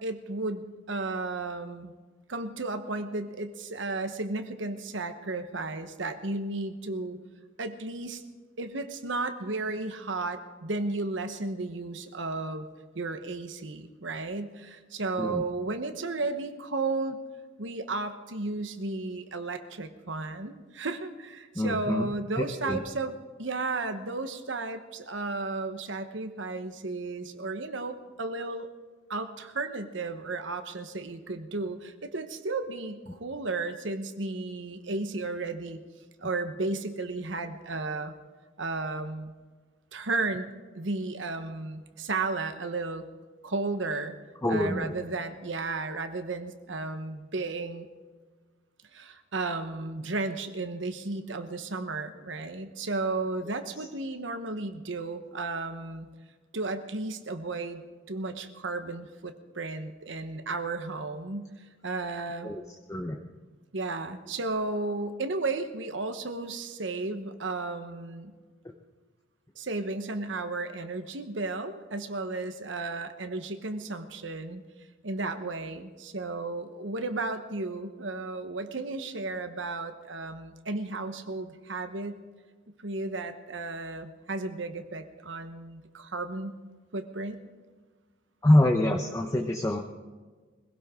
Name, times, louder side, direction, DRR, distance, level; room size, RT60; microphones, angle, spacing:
voice 1, 0.0-1.9 2.3-7.2 7.6-8.2 8.6-12.7 12.9-17.2 17.6-28.7 29.1-35.8 36.2-38.1 38.6-39.3 39.9-43.1 43.4-44.1 44.5-47.8 48.9-56.1 56.5-57.8 58.1-61.5 61.8-62.5 63.7-68.3 69.5-74.6 75.0-82.2 82.8-86.5 86.9-87.4, right 3 dB, 75° right, 8 dB, 1.2 m, -34 dB
voice 2, 21.5-22.8 44.4-45.0 62.4-62.6 62.9-63.2 88.4-89.8, left 1 dB, 15° left, 2 dB, 0.9 m, -25 dB
22.5 x 16.5 x 3.8 m, 1.4 s
head